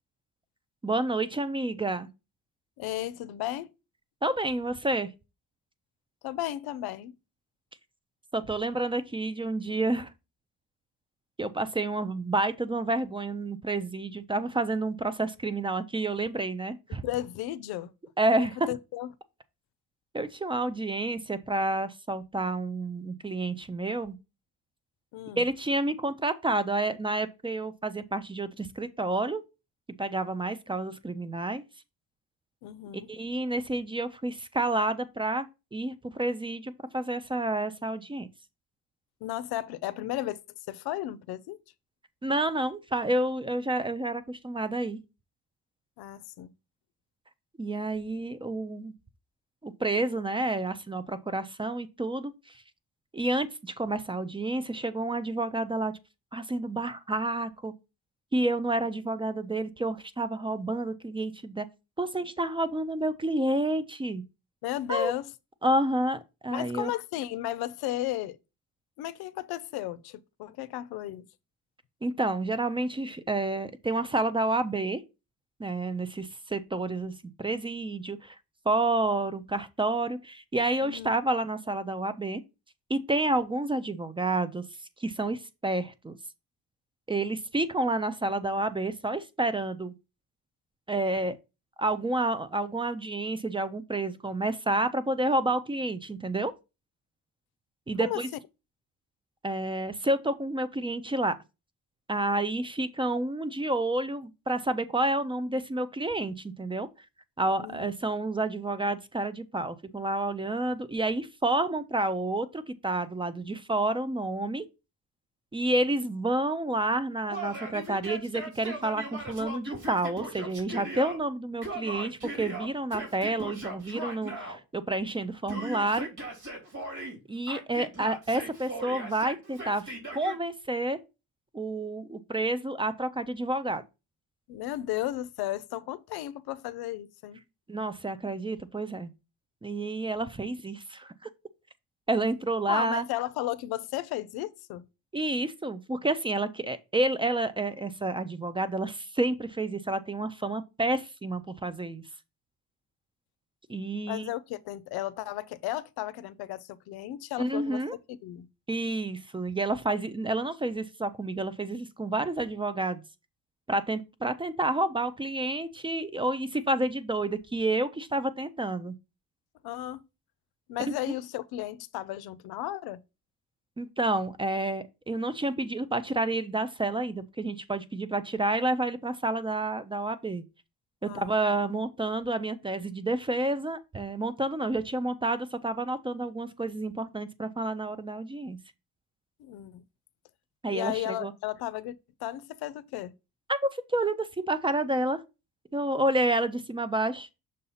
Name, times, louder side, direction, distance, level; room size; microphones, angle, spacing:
voice 1, 0.8-2.1 4.2-5.1 8.3-10.1 11.4-17.0 18.2-18.7 20.1-24.2 25.4-29.4 30.0-31.6 32.9-38.3 42.2-45.0 47.6-48.9 49.6-52.3 53.1-55.9 56.3-57.7 58.3-61.7 62.0-64.2 64.9-65.1 65.6-66.9 72.0-75.0 75.6-77.1 77.4-78.4 78.7-82.4 82.9-84.6 85.0-86.2 87.1-89.9 90.9-91.4 91.8-96.5 97.9-98.3 99.4-101.4 102.1-106.9 107.4-114.6 115.5-126.1 127.3-131.0 131.5-133.8 137.7-139.1 139.6-141.3 142.1-143.1 145.1-152.0 153.7-154.3 157.4-158.0 158.7-163.0 163.7-168.9 170.9-171.0 173.8-180.4 181.0-188.6 190.6-191.3 193.5-195.2 195.7-197.3, right 2 dB, 15° right, 0.4 m, -29 dB
voice 2, 2.8-3.7 6.2-7.2 16.9-17.9 18.7-19.1 25.1-25.4 32.6-33.1 39.2-40.4 40.7-41.6 46.0-46.5 64.6-65.3 66.5-68.4 69.0-71.3 80.8-81.1 98.0-98.2 107.6-107.9 134.5-137.4 142.7-144.8 154.1-157.8 158.2-158.5 169.6-170.0 170.7-173.0 181.0-181.3 189.4-189.8 190.7-192.0 192.2-193.1, left 14 dB, 90° left, 0.5 m, -34 dB
Yell, 117.3-121.2 121.6-124.6 125.5-127.2 127.5-130.4, right 1 dB, 55° right, 3.0 m, -38 dB
6.4 x 2.8 x 5.5 m
cardioid pair, 115°, 36 cm